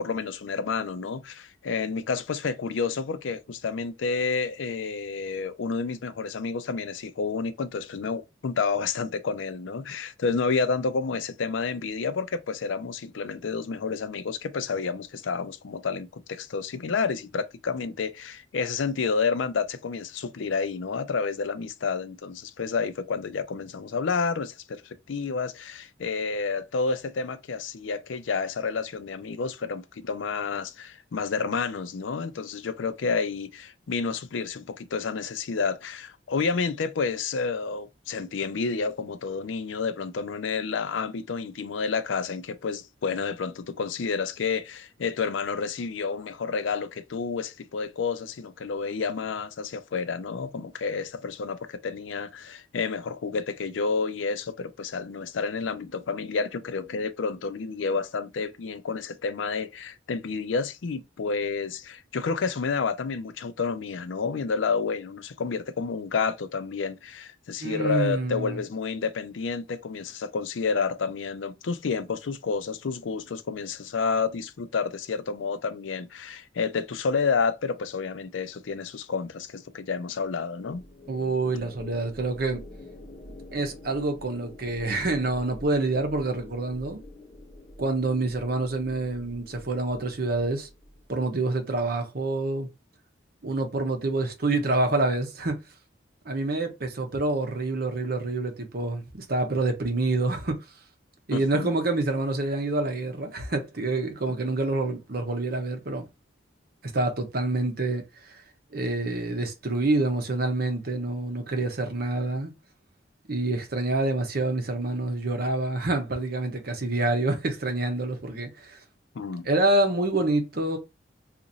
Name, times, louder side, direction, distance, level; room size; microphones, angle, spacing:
voice 1, 0.0-80.8 101.3-101.7 119.1-119.5, left 5 dB, 85° left, 0.5 m, -30 dB
voice 2, 67.6-68.6 81.1-82.6 83.5-87.0 87.8-90.7 91.1-92.7 93.4-95.6 96.2-100.6 101.3-106.0 106.9-108.4 108.7-112.5 113.3-118.8 119.4-120.8, right 2 dB, 55° right, 0.9 m, -27 dB
sound 1, 80.7-91.1, left 1 dB, 30° left, 1.0 m, -46 dB
2.9 x 2.5 x 3.9 m
head